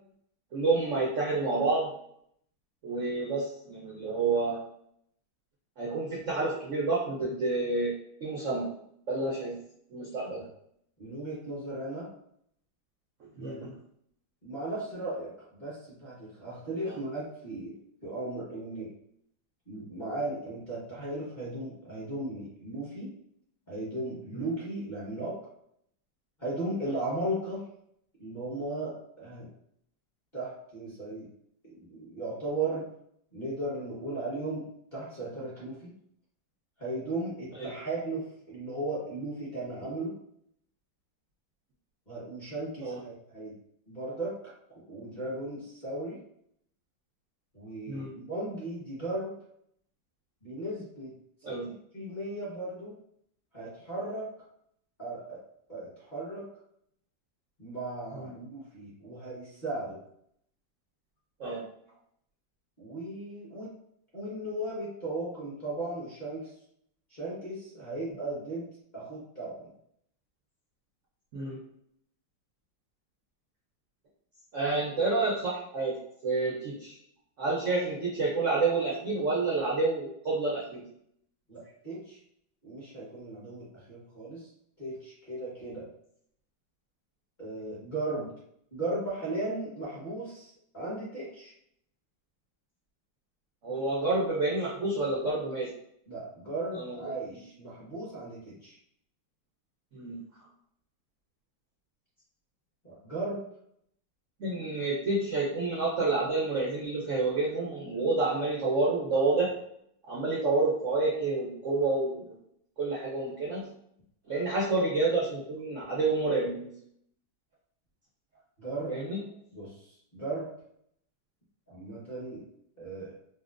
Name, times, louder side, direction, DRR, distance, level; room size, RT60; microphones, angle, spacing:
voice 1, 0.5-1.9 2.8-4.6 5.8-7.9 8.2-8.7 9.1-9.6 9.9-10.4 13.4-13.7 16.8-17.0 24.3-24.5 26.9-27.0 37.6-37.7 42.8-43.0 47.9-48.1 51.4-51.7 58.1-58.4 61.4-61.6 71.3-71.6 74.5-76.9 77.4-80.8 93.6-95.7 96.7-97.0 99.9-100.2 104.4-109.5 110.1-112.3 112.8-113.7 114.3-116.7 118.9-119.2, right 3 dB, 70° right, -4 dB, 0.7 m, -29 dB
voice 2, 11.0-12.1 13.3-13.7 14.4-15.3 15.6-18.9 19.7-23.1 23.7-25.4 26.4-27.7 28.2-29.5 30.3-31.3 31.6-32.8 33.3-34.6 34.9-35.9 36.8-40.1 42.1-43.6 43.9-44.4 44.7-46.2 47.5-49.4 50.4-51.1 51.4-53.0 53.5-54.3 55.0-55.4 55.7-56.5 57.6-60.0 62.8-63.7 64.1-66.5 67.1-69.7 81.5-82.2 82.6-84.5 84.8-85.9 87.4-88.3 88.7-91.5 96.1-98.8 102.8-103.5 118.6-119.0 119.5-119.8 120.1-120.5 121.7-122.4 122.8-123.1, right 2 dB, 30° left, -8 dB, 1.0 m, -36 dB
4.3 x 2.2 x 2.4 m, 0.70 s
omnidirectional pair, 2.2 m